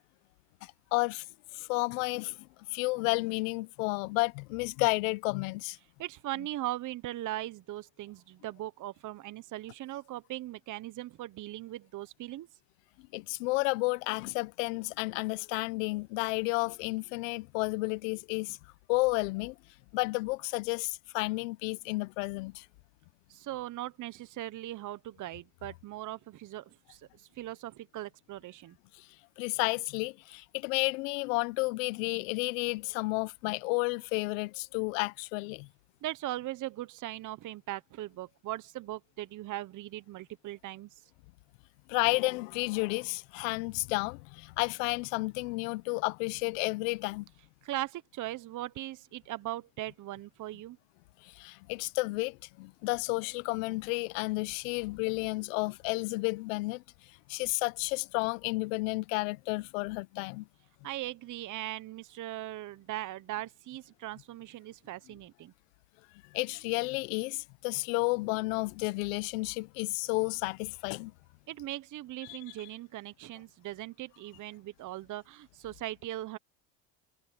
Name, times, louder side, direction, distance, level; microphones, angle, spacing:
voice 1, 0.6-1.2 1.5-2.4 2.7-5.8 13.1-18.6 18.9-19.5 19.9-22.6 29.4-35.7 41.9-47.3 51.2-56.8 57.3-60.5 66.3-71.1 72.2-72.4, left 25 dB, 75° left, 1.1 m, -31 dB
voice 2, 6.0-12.5 23.3-28.8 36.0-40.9 47.6-50.8 60.8-65.5 71.5-76.4, right 15 dB, 50° right, 1.1 m, -39 dB
hypercardioid pair, 80°, 39 cm